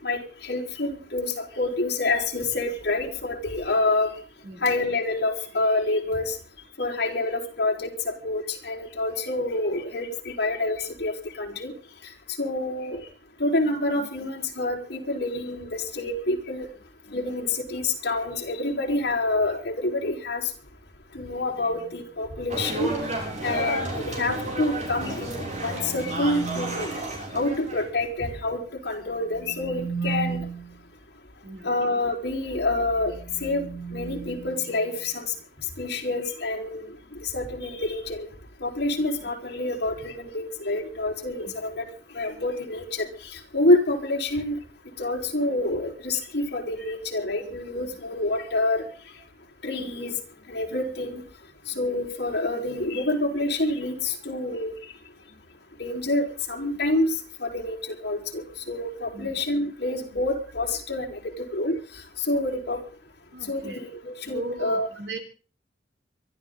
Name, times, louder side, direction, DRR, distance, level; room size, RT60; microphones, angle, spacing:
voice 1, 0.0-4.2 4.6-6.4 6.8-11.7 12.4-13.0 13.4-16.7 17.1-20.5 21.1-22.9 23.4-26.9 27.3-30.4 31.6-33.1 33.4-35.3 35.8-36.9 37.2-38.3 38.6-41.8 42.1-44.6 45.0-48.9 49.6-50.1 50.5-51.2 51.7-54.7 55.8-57.1 57.4-57.8 58.0-61.8 62.2-62.8 63.5-64.9, left 2 dB, 65° left, 0 dB, 4.7 m, -27 dB
sound 1, 21.5-22.0 25.1-27.0 29.1-30.8 32.8-35.1, right 5 dB, 80° left, 3.6 m, -36 dB
sound 2, 22.5-27.9, right 2 dB, 45° right, 6.1 m, -31 dB
voice 2, 63.3-63.8 64.2-65.2, right 2 dB, 80° right, 5 dB, 3.5 m, -36 dB
24.0 x 13.0 x 3.9 m, 0.37 s
head